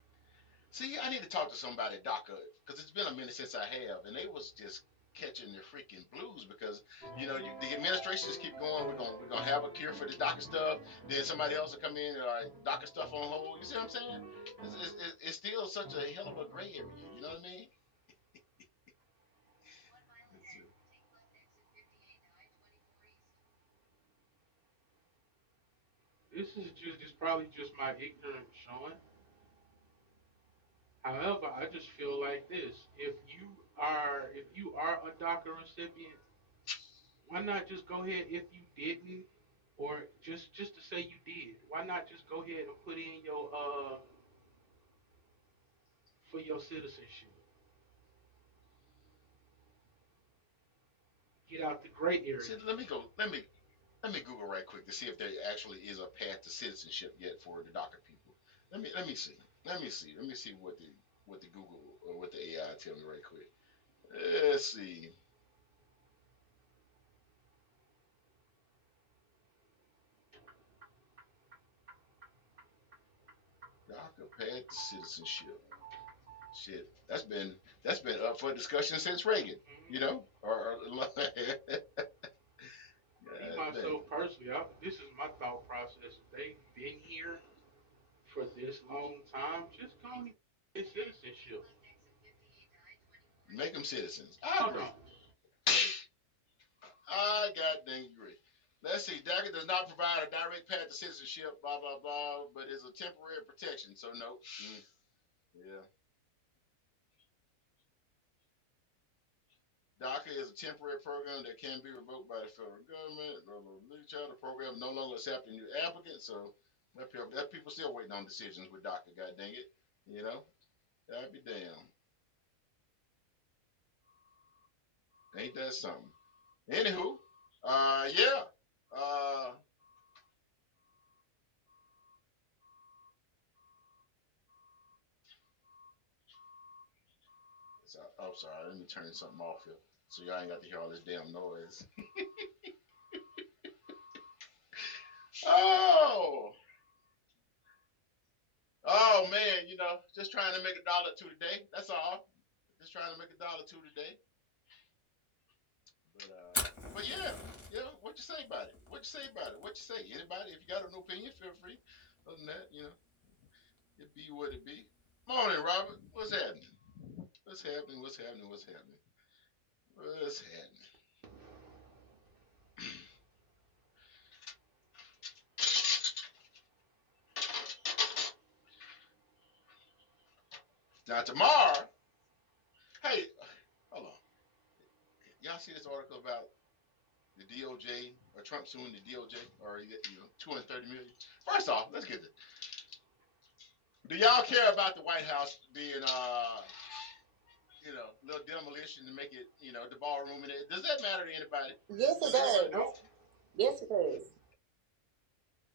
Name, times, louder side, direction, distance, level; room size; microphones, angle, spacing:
voice 1, 0.7-4.8 5.1-17.7 19.6-19.9 20.3-20.7 36.7-37.0 52.4-53.4 54.0-57.9 58.7-60.9 61.3-63.4 64.1-65.1 73.9-75.6 76.5-76.8 77.1-77.6 77.8-79.6 79.9-81.8 82.6-82.9 83.2-84.0 93.5-94.9 95.7-96.1 96.8-98.3 98.8-104.9 105.5-105.9 110.0-116.5 116.9-119.6 120.1-120.4 121.1-121.8 125.1-128.5 128.9-130.1 131.7-132.1 132.6-133.1 133.6-134.0 134.5-134.9 135.3-135.4 135.7-135.9 136.3-136.8 137.3-139.8 140.1-142.5 142.9-143.4 143.8-146.8 148.8-152.2 152.8-154.2 154.7-154.8 156.1-156.6 156.9-157.4 157.7-162.9 164.2-164.8 165.3-166.7 167.0-168.9 170.0-170.7 172.8-173.2 174.0-174.5 174.9-176.5 177.4-178.3 178.7-179.1 180.5-180.6 181.1-181.9 183.0-183.6 183.9-184.2 185.4-186.4 187.4-193.0 193.6-193.7 194.0-197.2 197.5-201.7 202.0-202.7, left 5 dB, 60° left, 0.8 m, -37 dB
sound 1, 7.0-12.1 12.4-15.1 15.8-17.3, right 2 dB, 20° right, 0.7 m, -48 dB
voice 2, 19.9-20.6 21.1-21.4 22.0-22.4 26.3-29.1 31.0-36.2 37.3-39.2 39.8-44.2 46.2-47.3 51.5-52.6 74.8-75.4 75.8-76.6 83.4-87.5 88.3-90.3 90.7-91.9 92.5-92.9 94.6-95.3 171.4-172.0 202.7-202.9, right 3 dB, 65° right, 0.5 m, -41 dB
Fire, 156.4-166.2, left 2 dB, 25° left, 0.7 m, -46 dB
voice 3, 201.9-202.7 203.5-204.2, right 8 dB, 90° right, 1.1 m, -30 dB
2.3 x 2.3 x 2.6 m
omnidirectional pair, 1.6 m